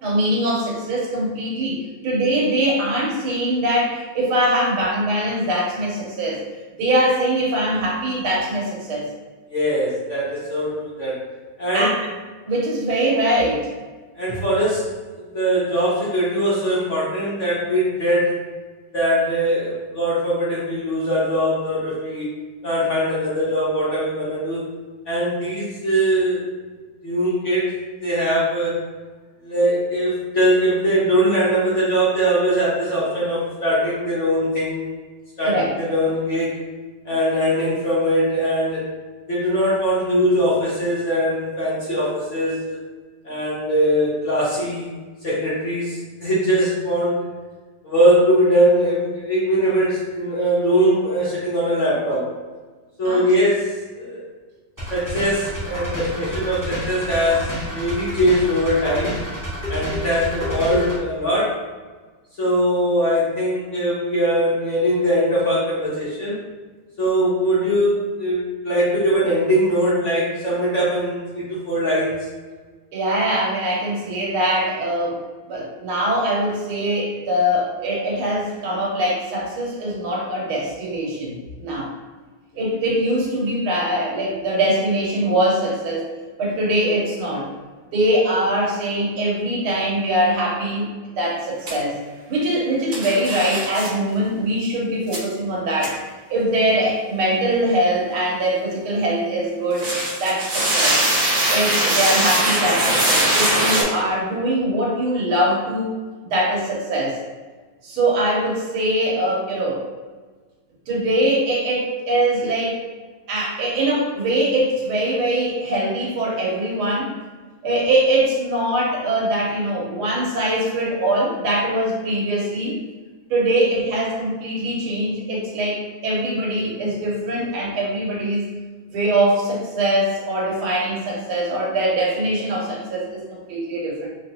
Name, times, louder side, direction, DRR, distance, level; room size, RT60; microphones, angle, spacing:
voice 1, 0.0-6.4 6.8-9.1 11.7-11.9 12.5-13.7 35.4-35.7 53.1-53.3 72.9-75.2 75.5-81.9 82.6-86.0 86.4-87.5 87.9-90.9 91.2-92.0 92.3-96.0 96.3-101.0 101.5-105.9 106.3-107.2 107.8-109.8 110.9-112.8 113.3-117.1 117.6-122.8 123.3-128.5 128.9-134.1, right 1 dB, 85° right, -3 dB, 1.8 m, -22 dB
voice 2, 9.5-11.2 11.6-12.0 14.1-14.9 15.2-18.4 18.9-22.3 22.6-24.7 25.1-26.4 27.0-27.7 28.0-28.8 29.4-34.9 35.4-36.6 37.0-38.9 39.3-42.8 43.2-44.9 45.2-47.1 47.8-52.3 53.0-54.2 54.9-59.2 59.7-61.6 62.4-66.4 67.0-72.3 82.5-82.6, equal, 50° left, -9 dB, 0.9 m, -21 dB
sound 1, 54.8-61.0, equal, 10° right, 1.2 m, -29 dB
sound 2, 91.7-91.8 92.9-93.9 95.1-95.2 95.8-95.9 99.7-103.8, right 1 dB, 70° right, 1.7 m, -20 dB
3.8 x 3.3 x 2.8 m, 1.4 s
omnidirectional pair, 2.3 m